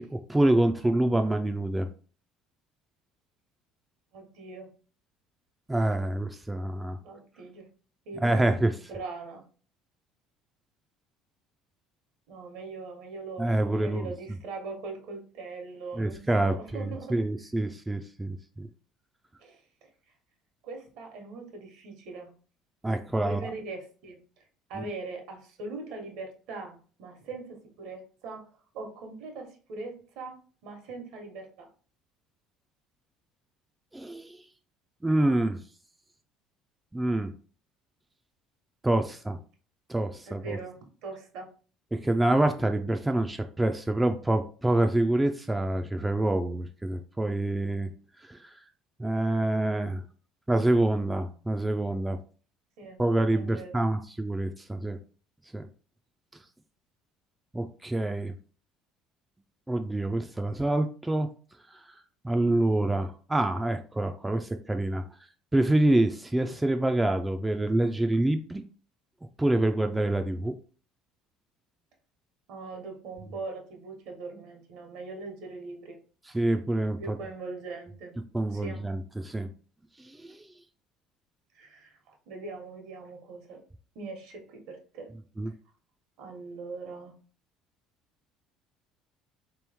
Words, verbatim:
Oppure contro un lupo a mani nude. Oddio. Eh, questa... Oddio. Eh, questa... Strana. No, meglio, meglio lo, Eh, pure magari lo l'orso. distrago col coltello, Le non so. scappi. Sì, sì, sì, sì, sì. Questa è molto difficile. Eccola là. Preferiresti avere assoluta libertà ma senza sicurezza o completa sicurezza ma senza libertà? Mm, mm. Tosta, È tosta, tosta. vero, tosta. Perché da una parte la libertà non c'è prezzo, però un po' poca sicurezza ci fai poco, perché se poi... eh, la seconda, la seconda. Sì, Poca è libertà vero. ma sicurezza, sì, sì. Ok. Oddio, questa la salto. Allora, ah, eccola qua, questa è carina. Preferiresti essere pagato per leggere i libri oppure per guardare la T V? Oh, dopo un po' la T V ti addormenti, no? Meglio leggere libri, Sì, pure un più po' coinvolgente. più Sì, coinvolgente, sì. vediamo, vediamo cosa mi esce qui per te. Mhm. Allora,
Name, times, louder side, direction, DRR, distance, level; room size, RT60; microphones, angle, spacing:
voice 1, 0.0-1.9 5.7-7.0 8.2-8.7 13.4-14.1 15.9-18.7 22.8-23.5 24.7-24.8 33.9-34.4 35.0-35.6 36.9-37.3 38.8-39.4 39.9-40.6 41.9-47.9 48.3-48.6 49.0-50.0 50.5-52.2 53.0-55.0 55.5-55.7 57.5-58.3 59.7-61.3 61.7-61.8 62.2-65.0 65.5-68.6 69.4-70.5 76.3-77.2 78.3-79.5 80.0-80.4 85.4-85.5, right 1 dB, 10° right, 5 dB, 0.3 m, -26 dB
voice 2, 4.1-4.7 7.0-7.7 8.0-8.6 8.9-9.4 12.3-17.2 19.4-19.6 20.6-22.3 23.2-24.2 24.7-28.5 28.7-31.7 40.3-41.5 52.8-53.0 53.3-53.8 72.5-76.0 77.0-78.2 78.5-78.8 81.5-83.6 83.9-85.1 86.2-87.1, right 3 dB, 75° right, 3 dB, 1.1 m, -41 dB
3.4 x 3.0 x 3.4 m, 0.40 s
cardioid pair, 115°, 0 cm